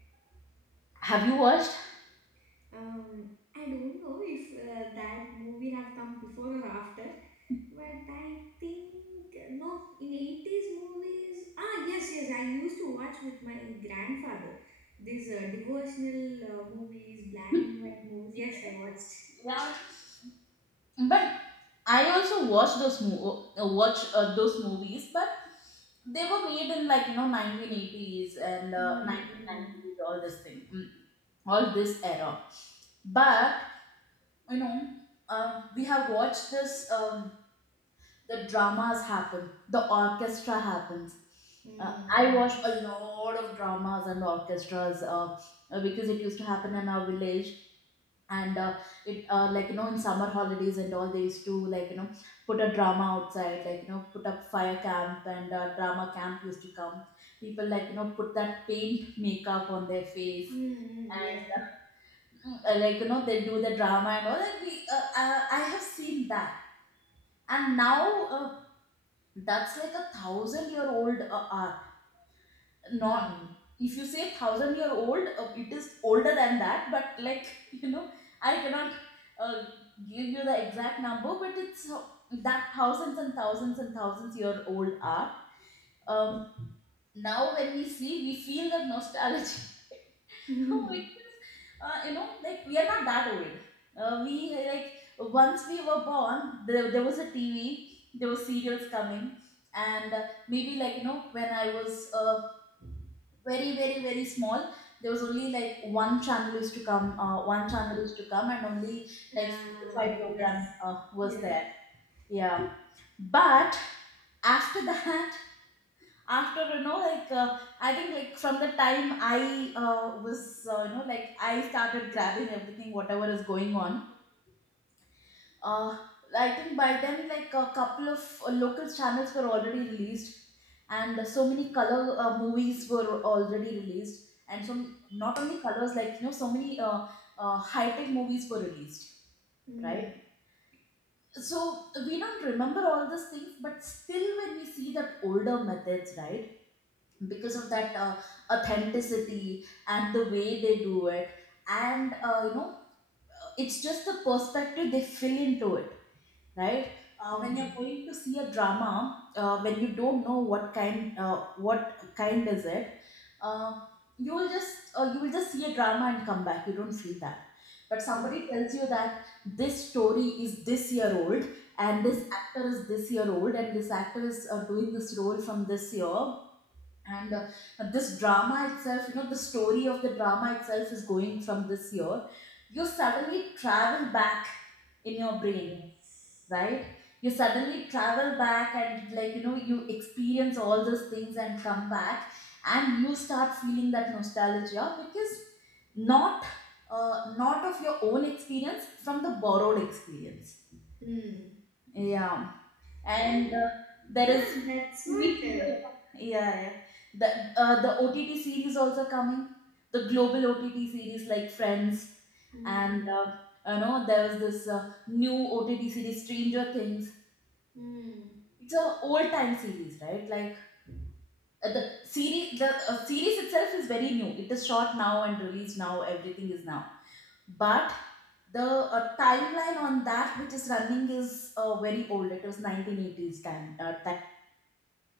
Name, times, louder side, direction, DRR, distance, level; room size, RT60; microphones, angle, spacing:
voice 1, 1.0-1.9 7.5-7.6 17.5-17.7 19.4-20.3 21.0-21.4 21.9-25.4 26.1-30.9 31.5-32.7 33.0-33.7 34.5-35.0 35.3-37.3 38.3-41.1 41.8-47.5 48.3-60.4 61.1-61.7 62.4-66.6 67.5-68.5 69.4-71.8 72.8-73.3 73.8-78.1 78.4-79.0 79.4-79.7 80.0-85.4 86.1-86.5 87.2-89.6 90.3-91.0 91.4-93.6 94.0-97.8 98.1-99.3 99.7-102.5 103.4-111.6 112.3-112.7 113.2-113.9 114.4-115.4 116.3-124.0 125.6-126.0 126.3-130.3 130.9-134.2 134.5-139.1 139.8-140.0 141.3-146.5 147.2-151.3 151.7-152.8 153.3-155.9 156.6-156.9 157.2-163.8 164.2-176.4 177.0-184.6 185.0-185.7 186.5-186.9 187.2-195.4 195.9-196.6 196.9-200.4 201.9-202.5 203.0-203.7 204.0-204.5 205.1-205.8 206.1-206.8 207.1-209.5 209.9-212.0 212.6-213.3 213.6-217.1 218.6-220.6 221.6-227.2 227.5-228.0 228.5-234.1, left 1 dB, 15° left, 0 dB, 0.6 m, -30 dB
voice 2, 2.7-3.3 3.5-7.2 7.7-19.2 28.8-29.8 41.6-42.2 60.5-61.4 67.7-67.8 72.9-73.5 86.6-86.7 90.5-91.0 102.8-103.1 107.7-107.8 109.3-110.5 111.2-111.5 135.1-135.3 139.7-140.2 157.3-157.8 168.1-168.3 172.0-172.2 185.6-185.9 201.0-201.5 203.2-203.5 204.2-205.7 212.5-213.0 217.7-218.4 220.9-221.1, right 1 dB, 55° right, 0 dB, 0.7 m, -39 dB
7.0 x 2.6 x 2.9 m, 0.68 s
head